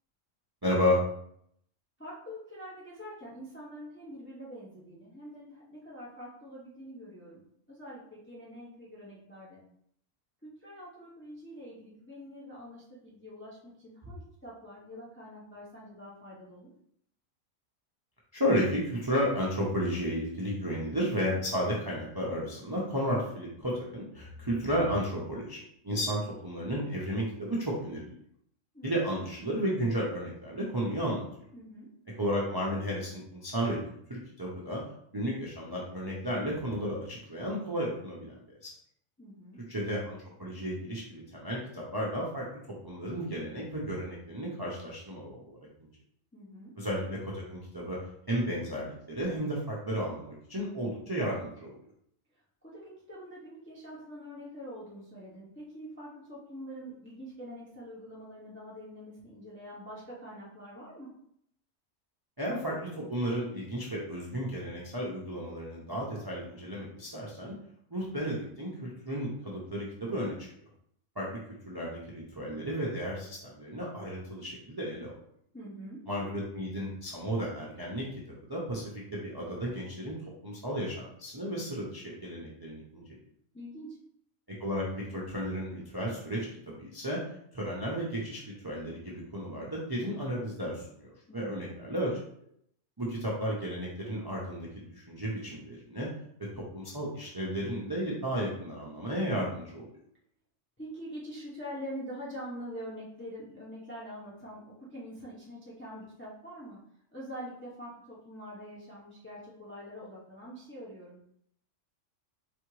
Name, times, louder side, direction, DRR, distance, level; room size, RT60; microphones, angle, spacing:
voice 1, 0.6-1.0 18.3-28.2 28.8-31.2 32.2-33.8 34.1-34.8 35.1-38.4 38.6-38.7 39.7-42.5 42.8-45.6 46.8-48.0 48.3-51.7 62.4-67.6 67.9-70.3 71.2-71.4 71.7-75.2 76.1-78.2 78.5-80.2 80.4-83.0 84.6-87.2 87.5-92.1 93.0-96.1 96.6-99.9, equal, 25° right, -4 dB, 0.6 m, -33 dB
voice 2, 2.0-7.4 7.7-9.6 10.4-16.7 28.7-29.0 31.5-31.9 39.2-39.6 46.3-46.7 52.6-61.1 75.5-76.0 83.5-84.0 91.3-91.9 100.8-106.8 107.1-111.2, equal, 10° left, -6 dB, 0.8 m, -45 dB
4.2 x 3.5 x 3.1 m, 0.70 s
omnidirectional pair, 1.3 m